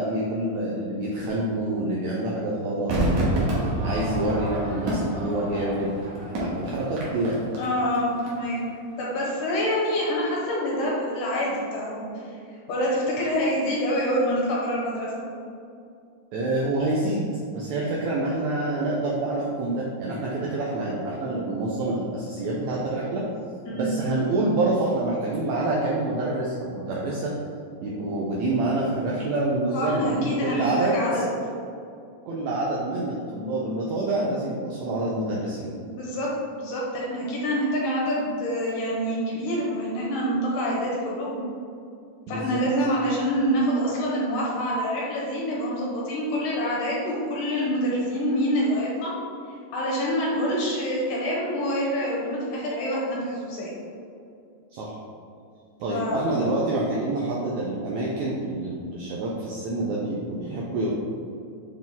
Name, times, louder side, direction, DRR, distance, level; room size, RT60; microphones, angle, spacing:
voice 1, 0.0-3.5 3.8-7.4 16.3-17.2 17.5-23.2 23.7-27.3 27.8-31.2 32.2-35.7 42.3-42.6 54.7-54.9 55.8-60.9, right 2 dB, 85° right, -4 dB, 1.5 m, -27 dB
Crowd / Fireworks, 2.9-8.3 8.6-8.7, right 1 dB, 65° right, 2.4 m, -28 dB
voice 2, 7.6-8.6 9.0-12.4 12.7-15.1 23.6-23.9 29.7-31.2 35.8-41.4 42.3-49.1 49.7-53.7 55.9-56.4, equal, 75° left, -5 dB, 2.6 m, -26 dB
6.8 x 4.0 x 3.5 m, 2.5 s
omnidirectional pair, 4.0 m